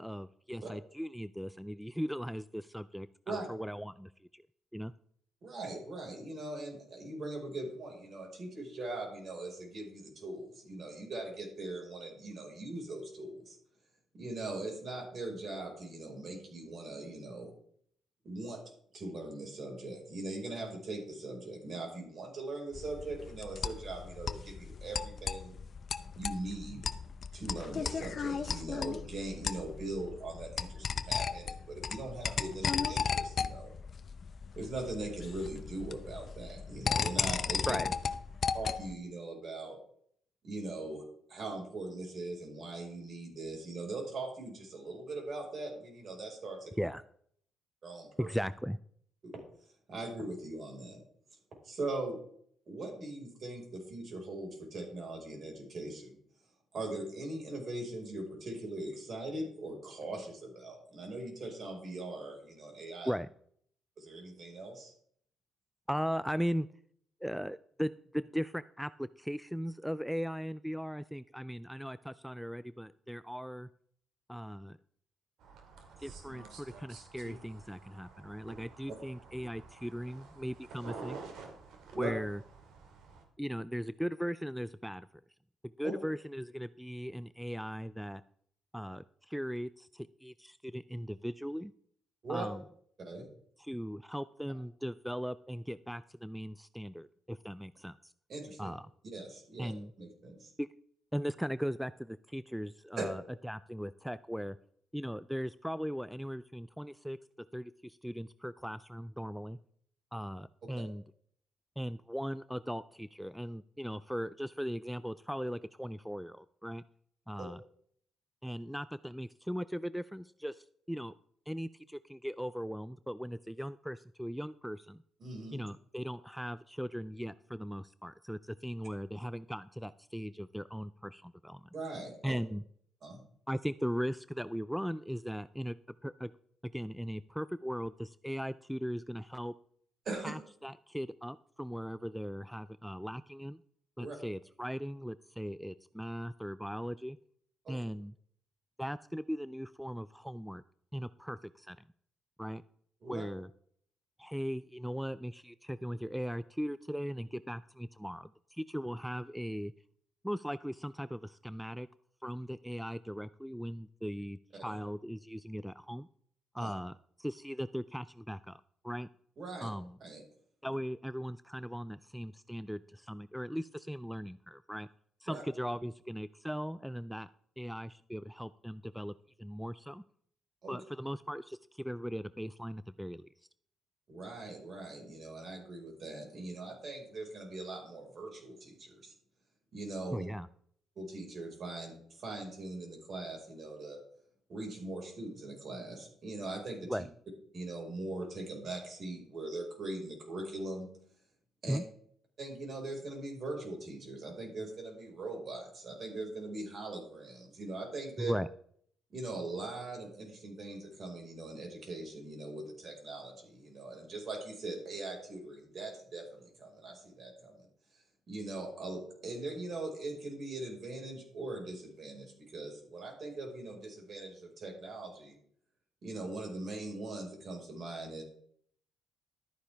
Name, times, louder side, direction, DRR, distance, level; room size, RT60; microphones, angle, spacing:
voice 1, 0.0-4.4 4.7-4.9 37.7-37.9 46.8-47.0 48.2-48.8 63.1-63.3 65.9-66.7 67.2-73.7 74.3-74.8 76.0-81.2 81.9-82.4 83.4-85.1 85.6-88.2 88.7-91.7 92.3-92.6 93.6-98.1 98.6-98.8 99.6-99.9 100.6-100.7 101.1-104.6 104.9-107.2 107.5-109.6 110.1-111.0 111.8-116.8 117.3-117.6 118.4-121.1 121.5-125.0 125.5-131.7 132.2-132.6 133.5-135.8 136.0-136.3 136.6-139.5 140.2-143.6 144.0-147.2 147.7-148.1 148.8-150.6 150.9-151.8 152.4-152.6 153.1-153.5 154.2-159.7 160.2-161.9 162.2-166.1 166.5-169.1 169.6-169.9 170.6-174.9 175.2-177.3 177.6-180.0 180.7-183.3 190.1-190.5 196.9-197.1 201.7-201.8 208.2-208.5, equal, ahead, 15 dB, 0.3 m, -38 dB
voice 2, 5.4-13.6 14.1-17.5 18.2-18.6 18.9-25.6 26.2-26.9 27.3-33.7 34.5-37.8 38.5-39.8 40.4-41.0 41.3-46.8 47.8-48.3 49.2-49.4 49.9-51.0 51.6-52.2 52.7-56.2 56.7-63.1 64.0-64.9 81.9-82.1 85.8-86.0 92.2-92.4 93.0-93.2 98.3-98.7 99.1-99.7 100.0-100.5 103.0-103.1 125.2-125.6 131.7-132.4 133.0-133.2 140.0-140.3 144.0-144.2 147.6-147.8 153.0-153.2 164.6-164.7 166.6-166.7 169.4-169.7 170.0-170.2 175.3-175.4 180.6-180.8 184.1-189.1 189.7-190.3 191.0-194.0 194.5-196.9 197.5-200.9 201.6-201.8 202.4-208.3 209.1-217.7 217.9-225.4 226.0-228.2, right 2 dB, 50° right, 0 dB, 5.0 m, -41 dB
sound 1, 22.8-38.9, left 6 dB, 50° left, 0.7 m, -36 dB
sound 2, 75.4-83.2, right 4 dB, 80° right, 2.3 m, -50 dB
12.5 x 9.7 x 3.5 m, 0.63 s
cardioid pair, 90°, 0 cm